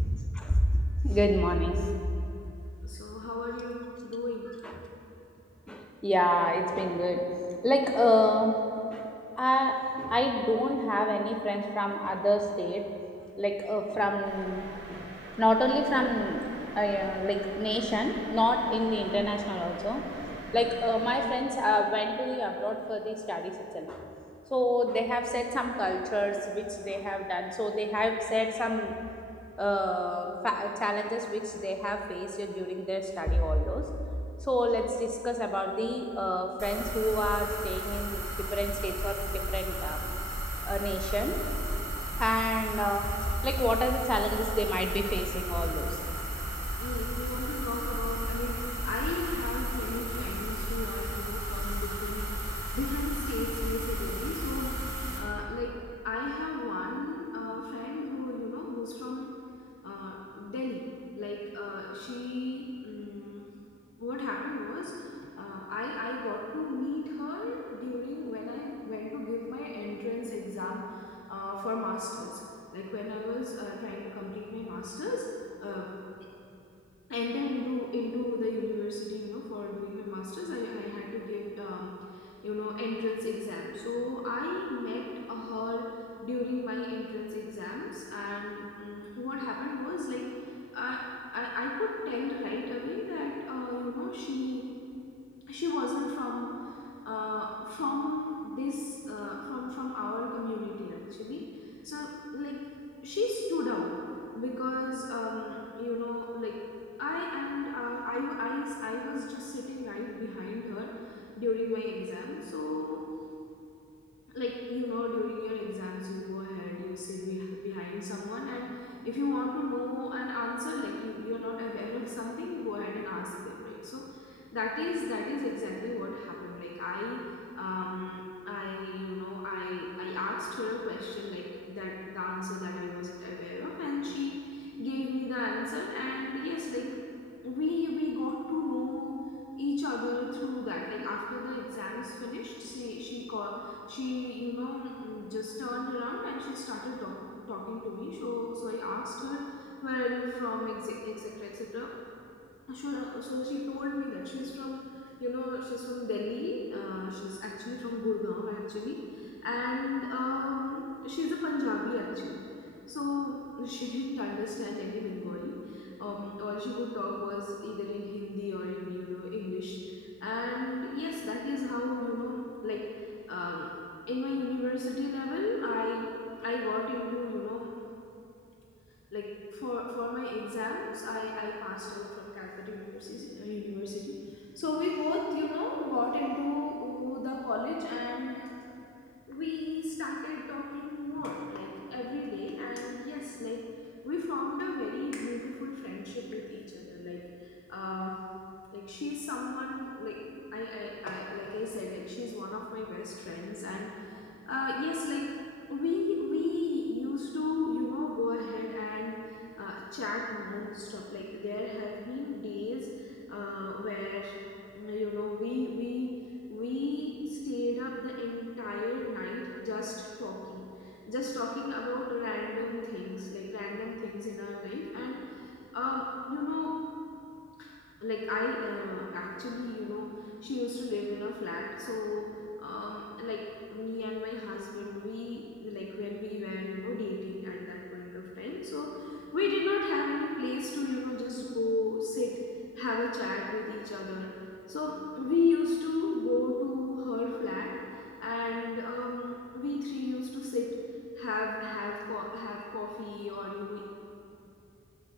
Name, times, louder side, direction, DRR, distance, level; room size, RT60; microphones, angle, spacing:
voice 1, 0.3-1.9 4.6-4.8 5.7-7.2 7.6-8.6 8.9-9.1 9.4-12.8 13.4-15.1 15.4-16.4 16.8-20.2 20.5-24.1 24.5-28.9 29.6-33.8 34.5-38.2 38.5-39.2 39.5-40.0 40.6-41.4 42.2-43.1 43.4-46.1, left 1 dB, 5° left, 3 dB, 0.4 m, -28 dB
voice 2, 2.8-4.5 16.5-16.7 46.8-55.7 56.0-59.3 59.8-60.8 61.1-63.4 64.0-72.4 72.7-75.2 75.6-75.9 77.1-85.9 86.2-91.0 91.3-94.6 95.5-102.6 103.0-103.9 104.3-106.6 107.0-113.0 114.3-127.2 127.6-136.9 137.4-139.2 139.6-151.9 152.7-162.4 162.9-173.7 174.1-176.1 176.4-177.7 179.1-188.5 189.3-193.6 194.0-198.2 198.7-200.2 200.5-205.3 205.7-214.4 214.7-216.1 216.5-226.7 227.6-232.3 232.6-233.4 233.7-242.3 242.7-244.3 244.7-250.7 251.2-253.8, left 3 dB, 75° left, -1 dB, 0.4 m, -35 dB
sound 1, 14.2-21.3, right 2 dB, 65° right, 0.8 m, -43 dB
sound 2, 36.6-55.2, equal, 20° right, 0.7 m, -34 dB
6.0 x 3.7 x 5.7 m, 2.7 s
head